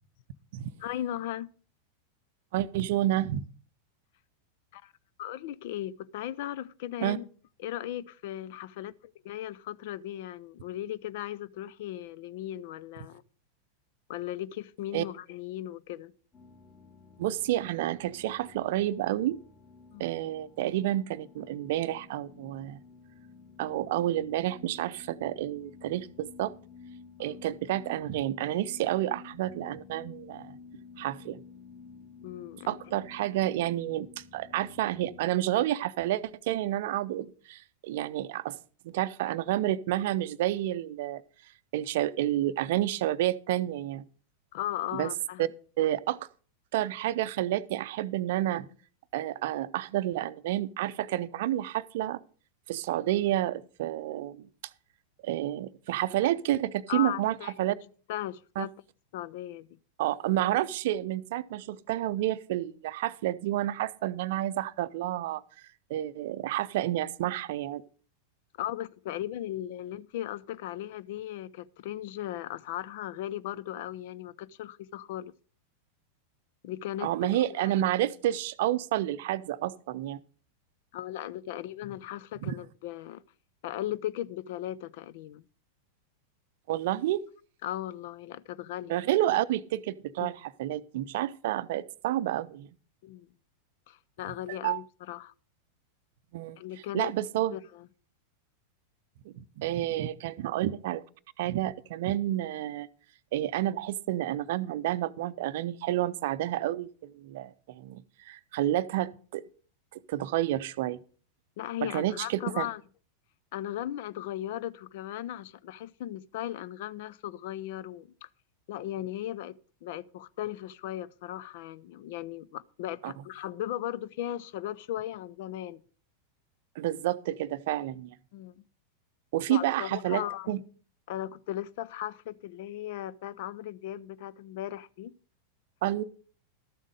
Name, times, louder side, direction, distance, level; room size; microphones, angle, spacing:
voice 1, 0.8-1.5 4.7-4.9 5.2-7.2 7.6-13.2 14.1-16.1 19.9-20.0 27.2-27.4 32.2-32.8 44.5-45.5 56.9-57.7 58.1-58.7 59.1-59.7 68.6-75.3 76.6-77.1 77.4-77.8 80.9-83.2 83.6-85.4 87.6-89.0 90.2-90.3 93.0-93.3 93.9-95.3 96.6-97.1 97.5-97.9 111.6-112.8 113.5-118.3 118.7-119.5 119.8-125.8 128.3-128.7 129.5-130.6 131.1-135.2, left 12 dB, 50° left, 0.5 m, -37 dB
voice 2, 2.5-3.4 7.0-7.2 14.9-15.0 17.2-19.4 20.0-22.8 23.6-26.5 27.2-30.6 31.0-31.4 32.7-34.1 34.3-38.6 38.8-41.2 41.7-44.0 44.9-45.1 45.4-45.5 45.8-46.2 46.7-48.7 49.1-52.2 52.7-54.5 55.2-57.7 58.6-58.7 60.0-65.4 65.9-67.8 77.0-80.2 82.4-82.6 86.7-87.2 88.9-92.7 94.5-94.8 96.3-96.6 96.9-97.6 99.3-101.0 101.4-102.9 103.3-109.4 109.9-111.0 111.8-112.7 123.0-123.1 126.8-128.1 129.3-130.6 135.8-136.0, right 13 dB, 55° right, 0.5 m, -30 dB
sound 1, 16.3-35.3, left 5 dB, 30° left, 2.6 m, -52 dB
13.0 x 7.3 x 5.1 m
figure-of-eight pair, 90°, 0 cm